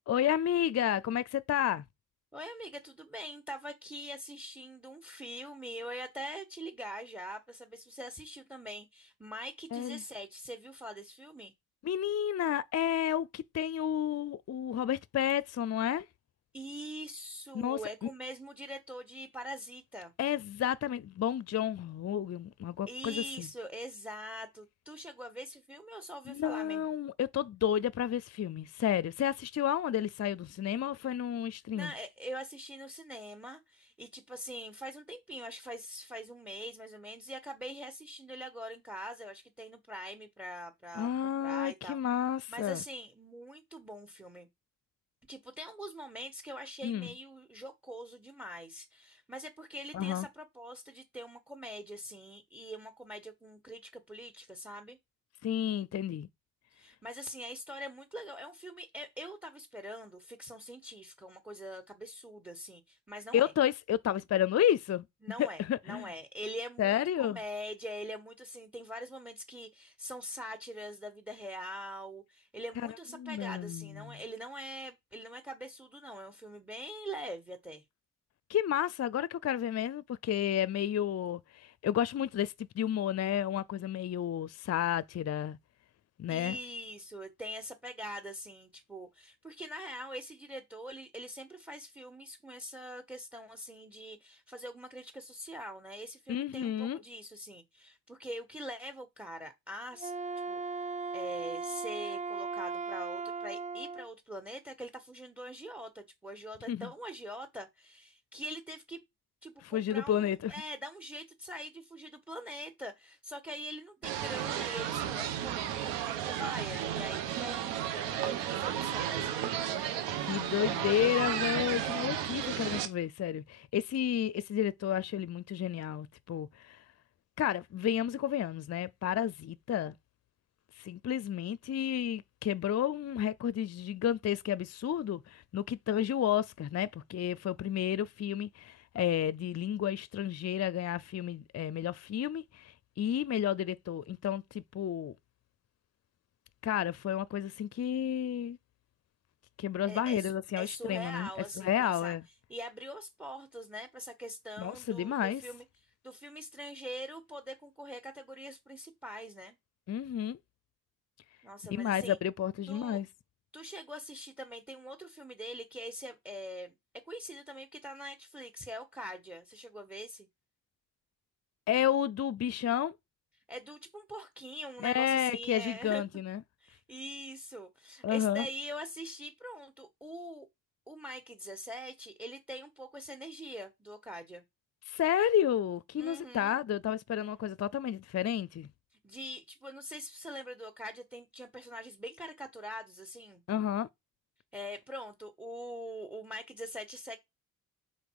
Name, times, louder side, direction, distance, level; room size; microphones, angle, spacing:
voice 1, 0.1-1.8 9.7-10.0 11.8-16.1 17.5-17.8 20.2-23.5 26.3-31.9 40.9-42.8 46.8-47.1 49.9-50.3 55.4-56.3 63.3-65.0 65.4-66.1 66.8-67.4 72.8-74.2 78.5-85.6 86.2-86.6 96.3-97.0 106.7-106.9 109.6-110.5 120.2-126.8 127.4-129.9 130.7-145.1 146.6-148.6 149.6-151.3 151.6-152.2 154.6-155.4 159.9-160.4 161.6-163.1 171.7-172.9 174.8-176.4 178.0-178.5 184.9-188.7 193.5-193.9, left 10 dB, 40° left, 0.5 m, -31 dB
voice 2, 2.3-11.5 16.5-20.1 22.9-26.9 31.7-42.0 42.5-44.5 45.3-55.0 56.7-63.5 65.2-77.8 86.3-100.1 100.5-100.6 101.1-109.0 109.4-119.5 149.9-152.1 152.5-155.6 156.0-159.6 161.4-162.2 162.7-163.0 163.5-166.7 167.0-170.3 173.5-176.0 176.6-180.5 180.9-184.4 186.0-186.6 189.0-193.4 194.5-197.2, equal, 5° right, 1.6 m, -44 dB
Wind instrument woodwind instrument, 99.9-104.1, right 4 dB, 20° right, 0.4 m, -37 dB
sound 1, 114.0-122.9, right 10 dB, 85° right, 1.1 m, -33 dB
5.0 x 4.3 x 4.8 m
hypercardioid pair, 45°, 41 cm